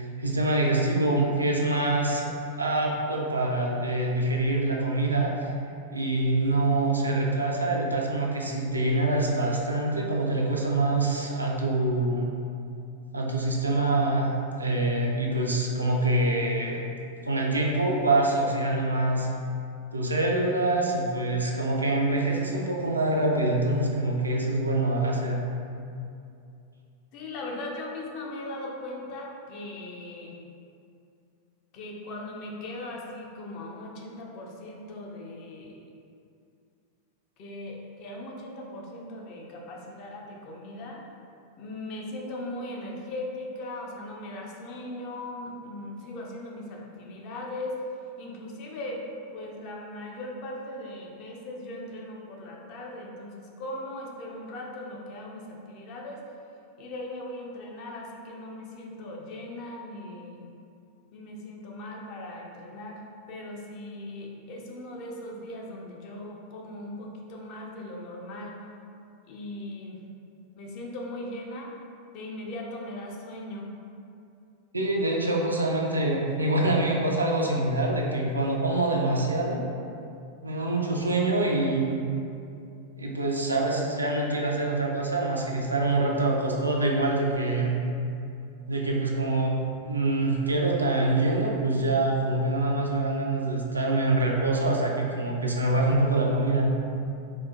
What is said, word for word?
Sistema digestivo que es más apto para, eh, digerir la comida y no se retrasa, de tal forma que si te llenas bastante, como que le cuesta más a tu, a tu sistema, eh, y pues como que con el tiempo vas oxidando más tus células y pues como que envejeces un poco más rápido, entonces como que eso es bueno hacer. Sí, la verdad yo misma me he dado cuenta que, que cuando me quedo así como a un ochenta por ciento de, que, que a un ochenta por ciento de capacidad de comida, me siento muy energética, o sea, no me da sueño, mm, sigo haciendo mis actividades, inclusive, pues la mayor parte de veces yo entreno por la tarde, entonces como, espero un rato en lo que hago mis actividades y de ahí me voy a entrenar, así que no me siento llena ni, ni me siento mal para entrenar. Pero si es uno de esos días donde yo como un poquito más de lo normal y me siento muy llena, de inmediato me da sueño. Sí, de hecho, justamente igual a mí me pasa algo similar, de que cuando como demasiado me da mucho sueño y, y pues a veces ya no quiero hacer otra cosa más que estar un rato acostado igual de que, de que pues como mm, quedo tan lleno, pues ya como que nada más me dan ganas de estarme en reposo hasta que como que se me baje un poco la comida.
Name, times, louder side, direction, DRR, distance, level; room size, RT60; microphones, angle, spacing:
voice 1, 0.0-2.3 2.6-5.5 5.9-12.3 13.1-14.3 14.6-16.8 17.2-19.3 19.9-25.4 74.7-79.6 80.4-82.0 83.0-87.9 88.7-89.6 89.8-96.7, right 2 dB, 80° right, -1 dB, 0.4 m, -25 dB
voice 2, 27.1-30.4 31.7-35.8 37.4-41.0 41.6-47.8 48.2-56.2 56.8-60.4 61.1-68.6 69.3-70.0 70.6-71.7 72.1-73.7, left 1 dB, 40° left, -1 dB, 0.5 m, -39 dB
4.2 x 2.0 x 2.3 m, 2.5 s
figure-of-eight pair, 90°, 0 cm